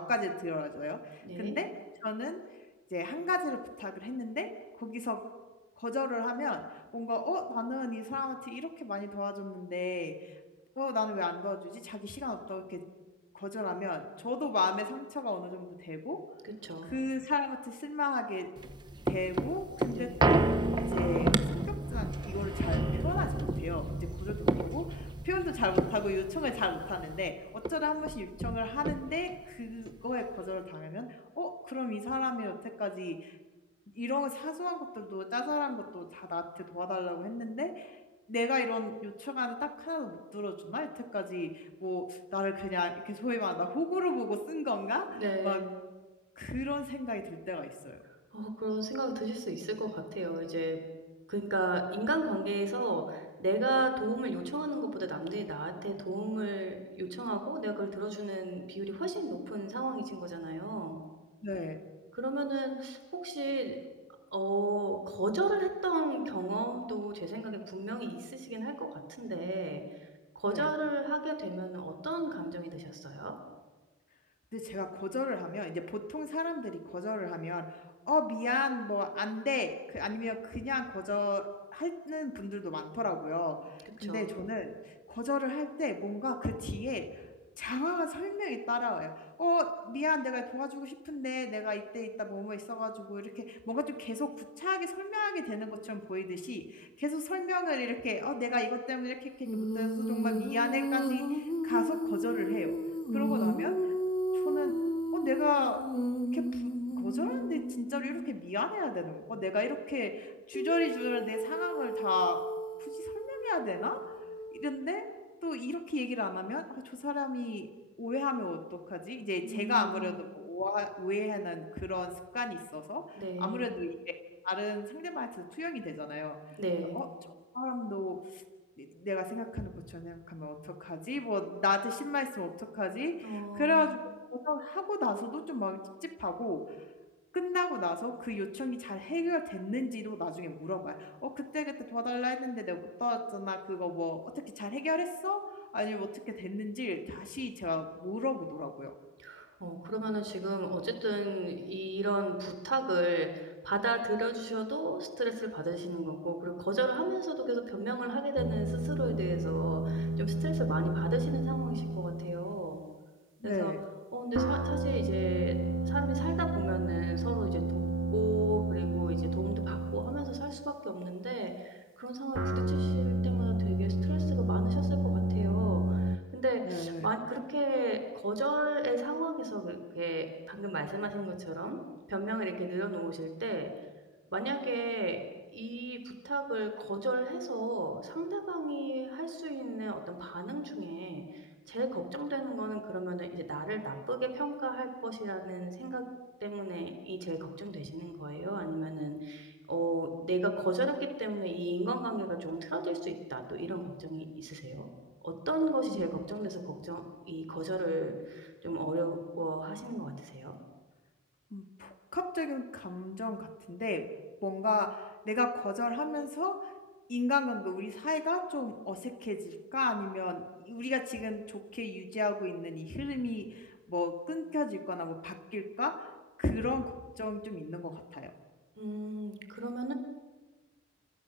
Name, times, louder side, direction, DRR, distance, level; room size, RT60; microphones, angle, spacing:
voice 1, 0.0-1.7 2.0-2.4 2.9-4.5 4.8-5.2 5.8-6.6 6.9-10.1 10.8-12.8 13.3-16.2 16.8-18.5 19.1-20.3 20.8-31.1 31.4-33.3 34.0-37.9 38.3-45.1 45.4-45.6 46.4-48.0 61.4-61.8 70.5-70.7 74.5-81.5 81.7-83.6 84.0-84.7 85.1-87.1 87.6-102.8 103.1-103.8 104.3-104.8 105.1-105.8 106.3-112.4 112.8-114.0 114.5-115.1 115.4-117.7 118.0-123.9 124.4-126.4 126.7-127.1 127.5-128.2 128.8-134.0 134.3-136.8 137.3-145.4 145.7-148.9 163.4-163.8 176.6-177.1 205.9-206.2 211.5-214.1 214.4-216.7 217.1-225.9 226.4-228.3, left 2 dB, 45° left, 7 dB, 2.3 m, -34 dB
voice 2, 1.2-1.6 16.4-16.9 19.9-20.2 45.1-45.7 48.3-50.8 51.3-61.0 62.1-63.8 64.3-69.8 70.4-73.4 84.0-84.3 103.1-103.7 119.4-120.2 123.2-123.6 126.6-127.0 133.2-133.9 149.2-162.8 163.4-163.7 164.1-165.5 165.9-167.8 168.1-175.0 175.3-181.8 182.1-183.7 184.3-185.2 185.5-196.0 196.4-204.9 205.2-210.6 228.8-229.9, right 2 dB, 70° right, 8 dB, 3.7 m, -34 dB
sound 1, 18.6-27.3 27.6-27.7 28.0-29.4 29.9-30.0, right 2 dB, 25° right, 1.0 m, -31 dB
Female singing, 99.4-108.3 110.5-114.7, equal, 25° left, 1.5 m, -34 dB
sound 2, 158.4-162.6 164.4-170.7 172.3-176.2, right 2 dB, 85° right, 1.4 m, -31 dB
29.5 x 26.5 x 6.4 m, 1.2 s
head